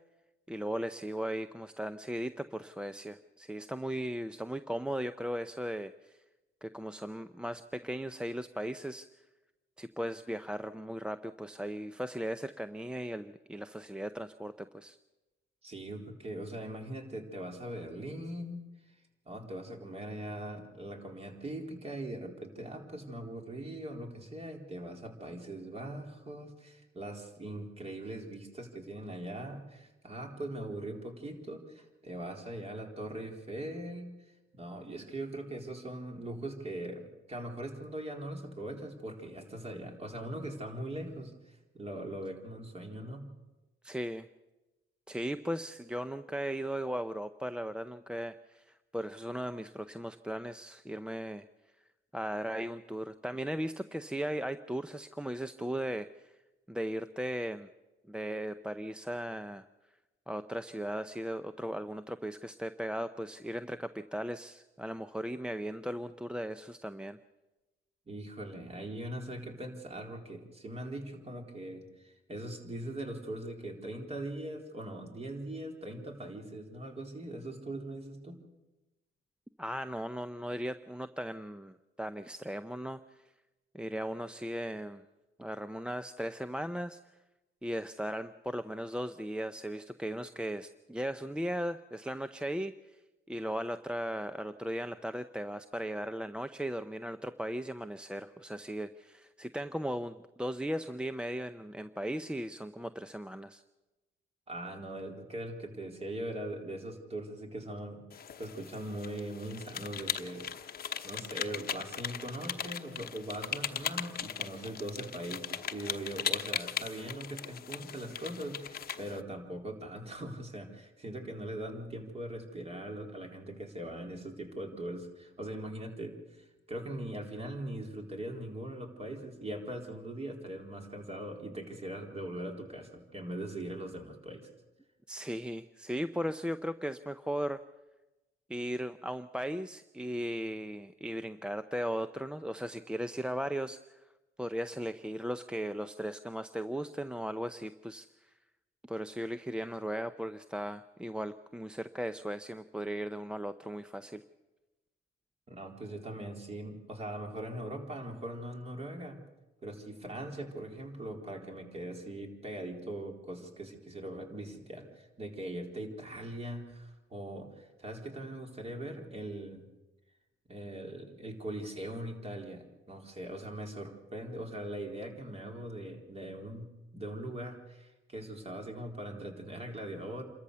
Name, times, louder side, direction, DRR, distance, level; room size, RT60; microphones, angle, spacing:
voice 1, 0.5-6.2 6.6-9.1 9.8-15.0 43.8-44.3 45.1-51.4 52.1-56.3 56.7-57.7 58.1-59.6 60.3-67.2 79.6-83.2 83.7-85.0 85.4-87.0 87.6-93.0 93.3-103.6 135.1-137.6 138.5-144.0 144.4-148.3 148.9-154.2, equal, 5° right, 9 dB, 0.7 m, -37 dB
voice 2, 15.6-18.6 19.3-34.1 34.5-43.3 68.1-78.4 104.5-134.5 155.5-159.2 159.6-169.7 170.5-176.7 176.9-180.2, right 1 dB, 30° right, 2 dB, 4.2 m, -41 dB
sound 1, 108.1-119.2, left 8 dB, 50° left, 1.0 m, -38 dB
28.0 x 13.5 x 6.9 m, 1.1 s
cardioid pair, 90°, 20 cm